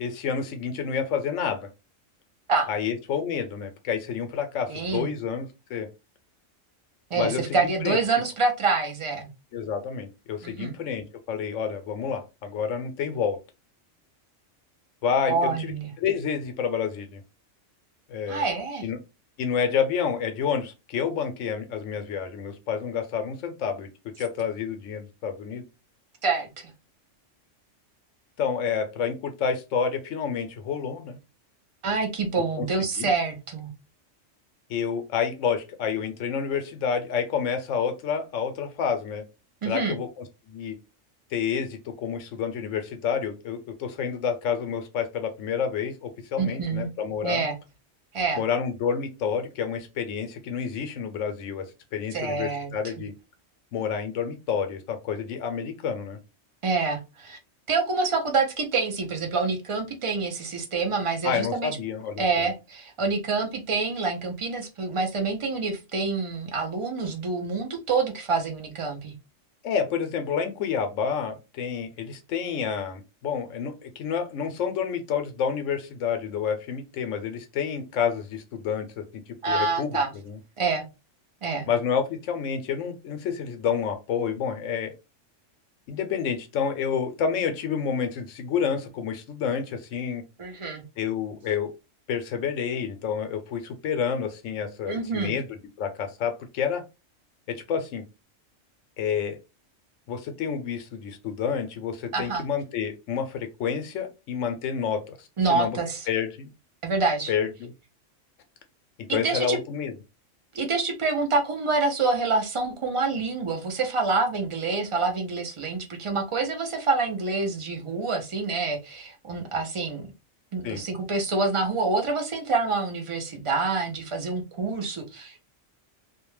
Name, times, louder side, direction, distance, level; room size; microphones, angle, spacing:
voice 1, 0.0-1.7 2.7-5.9 7.2-8.0 9.5-13.4 15.0-15.7 16.0-17.2 18.1-18.4 18.8-19.0 19.4-23.9 24.2-25.6 28.4-31.2 32.6-32.7 33.0-33.1 34.7-39.2 39.7-40.8 41.3-47.4 48.4-51.6 51.9-53.1 53.7-56.2 61.2-62.5 69.6-79.0 79.5-80.0 80.2-80.4 81.7-84.9 85.9-90.2 91.0-91.7 92.1-96.8 97.5-98.0 99.0-99.4 100.1-105.8 106.1-106.5 107.3-107.7 109.1-109.9 120.6-120.8, left 7 dB, 80° left, 0.9 m, -29 dB
voice 2, 4.7-5.1 7.1-9.3 10.4-10.8 15.3-15.9 18.3-18.9 26.2-26.5 31.8-33.7 39.6-40.0 46.4-46.9 47.2-47.6 48.1-48.4 52.1-52.7 56.6-57.4 57.7-61.8 62.2-69.1 79.4-80.1 80.6-80.8 81.4-81.7 90.4-90.8 94.9-95.4 102.1-102.5 105.4-106.1 106.8-107.3 109.1-109.6 110.5-120.1 120.5-125.4, right 4 dB, 45° right, 0.4 m, -27 dB
2.4 x 2.2 x 3.0 m
omnidirectional pair, 1.3 m